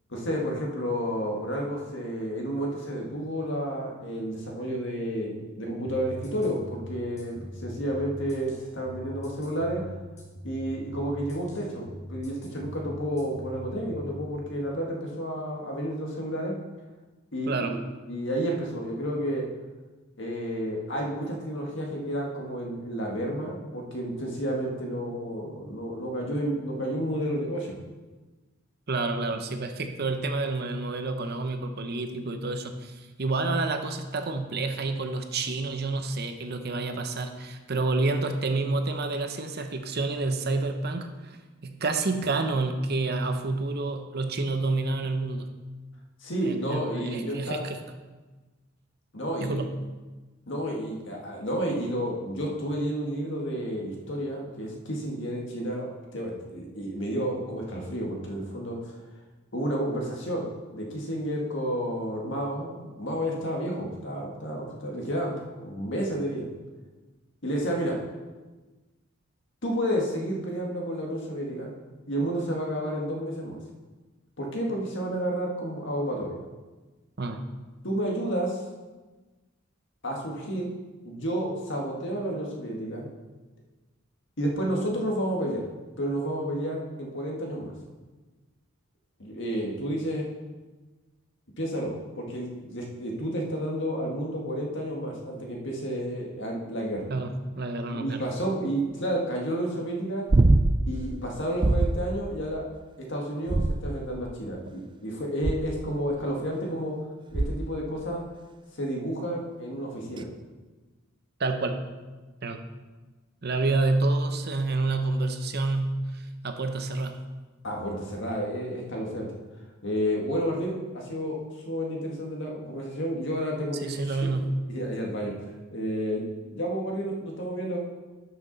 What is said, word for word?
No sé, por ejemplo, por algo se, en un momento se detuvo la- el desarrollo de, de computadores de escritorio, porque sencillamente se estaban vendiendo más celulares y, y como que llegó un techo. Y ese techo nunca tocó por algo técnico, tocó porque la plata empezó a, a venir de los celulares Claro. y, y ahí empezó. Yo creo que eh, hay muchas tecnologías que quedan como en, en la merma porque sencillamente no, no, no cayó, en- no cayó un modelo de negocio. Claro, claro, sí, perfecto el tema del, del modelo económico, político y todo eso. Igual ahora la cosa está compleja ahí con los chinos, yo no sé qué es lo que vaya a pasar, pero volviendo a este mismo tema de la ciencia ficción y del cyberpunk, es casi canon que a, a futuro los chinos dominaron el mundo. Sí, Eh, no, y, y yo eh, es, es estaba, que, no, disculpa. y, no, y, a- a- no, y lo- yo estuve leyendo un libro de historia que es Kissinger en China te- y me dio como escalofrío porque en el fondo hubo una conversación de Kissinger con Mao. Mao ya estaba viejo, estaba, estaba, estaba- le quedaban meses de vida. Y le decía, mira, tú puedes seguir peleando con la Unión Soviética y el mundo se va a acabar en dos meses más. ¿Por qué? Porque se van a agarrar como a bomba atómica. Ah, Tú me ayudas a surgir, yo saboteo a la Unión Soviética y después nosotros nos vamos a pelear, pero nos vamos a pelear en cuarenta años más. Eh, tú dices, piénsalo, porque des- eh, tú te estás dando al mundo cuarenta años más antes que empiece a- la guerra. claro, la guerra Y, y nuclear. pasó, y claro, cayó la Unión Soviética y pasaron los cuarenta años y ahora Estados Unidos se está enfrentando a China. Y, y fue, es, es como escalofriante como este tipo de cosas se dibujan en una oficina. Tal cual. Pero la vida de todos eh, en una conversación a puerta cerrada. A puerta cerrada, es, es escalofriante. Eh, bueno, Martín, ha sido sumamente interesante la conversación. Yo ahora tengo Sí, que sí, lo mismo. ir, ir al baño. Eh, ya, pues, Martín, nos nos estamos viendo.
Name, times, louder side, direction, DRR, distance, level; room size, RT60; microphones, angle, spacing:
voice 1, 0.1-9.8 10.4-16.5 17.3-17.8 18.1-19.5 20.2-27.7 46.2-47.6 49.1-49.6 50.5-58.9 59.5-66.5 67.4-68.0 69.6-71.7 72.1-73.6 74.4-76.4 77.8-78.6 80.0-80.7 81.0-83.1 84.4-85.6 86.0-87.7 89.2-90.2 91.6-97.1 97.9-100.3 100.9-102.6 103.1-107.0 107.3-108.2 108.7-110.3 117.6-119.3 119.8-121.4 121.6-124.2 124.7-125.3 125.7-127.8, equal, 60° left, -1 dB, 1.7 m, -31 dB
sound 1, 5.9-14.3, equal, 35° left, 1.6 m, -42 dB
voice 2, 28.9-41.4 41.6-45.5 46.4-47.8 49.4-49.7 77.2-77.5 97.1-98.2 111.4-111.8 112.4-112.6 113.4-117.2 123.8-124.5, right 3 dB, 50° right, 6 dB, 0.7 m, -29 dB
sound 2, 100.3-101.0 101.6-102.1 103.5-104.2 105.4-105.9 107.3-107.8 110.2-110.3, right 2 dB, 20° right, 0.3 m, -23 dB
11.5 x 6.0 x 4.0 m, 1.2 s
head